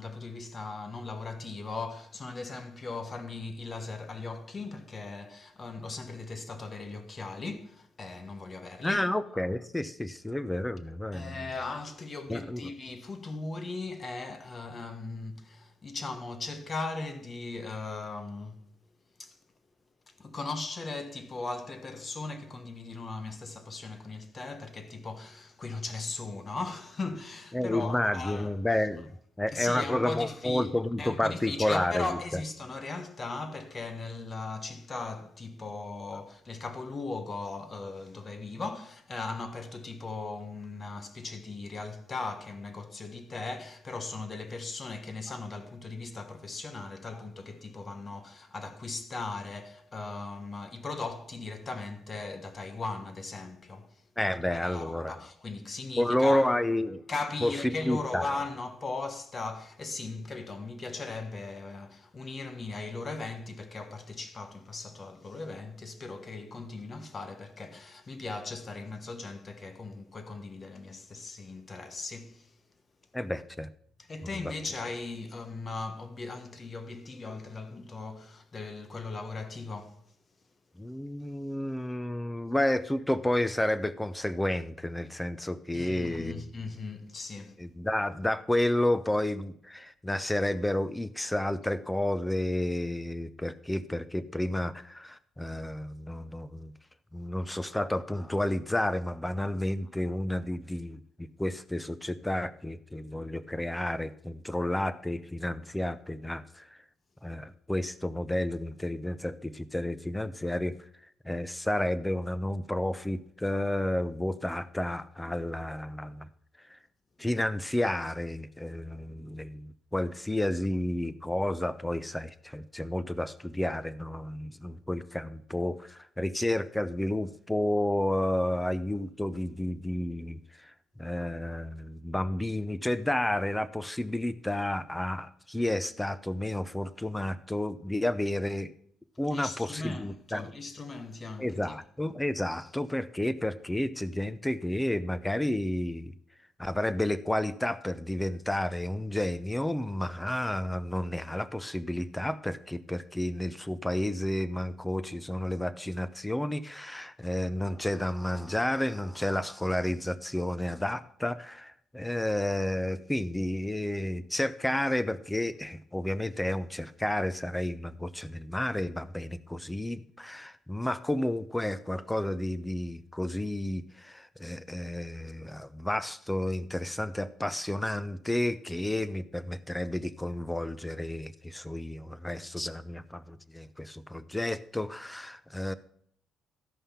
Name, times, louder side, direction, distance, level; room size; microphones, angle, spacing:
voice 1, 0.0-9.0 11.1-18.7 19.2-19.4 20.1-28.5 29.5-30.7 31.0-56.6 57.1-72.6 74.1-80.0 85.7-87.6 139.3-141.6, left 3 dB, 35° left, 1.3 m, -38 dB
voice 2, 8.8-11.4 12.3-12.7 27.5-32.4 54.2-55.2 56.0-57.0 57.4-58.3 73.1-73.7 74.4-74.5 80.8-86.4 87.6-96.7 97.1-106.7 107.2-110.8 111.2-116.2 116.7-116.8 117.2-138.7 139.2-140.5 141.4-146.1 146.6-185.7, left 1 dB, 10° left, 0.6 m, -31 dB
13.0 x 5.5 x 5.7 m
cardioid pair, 90°, 0 cm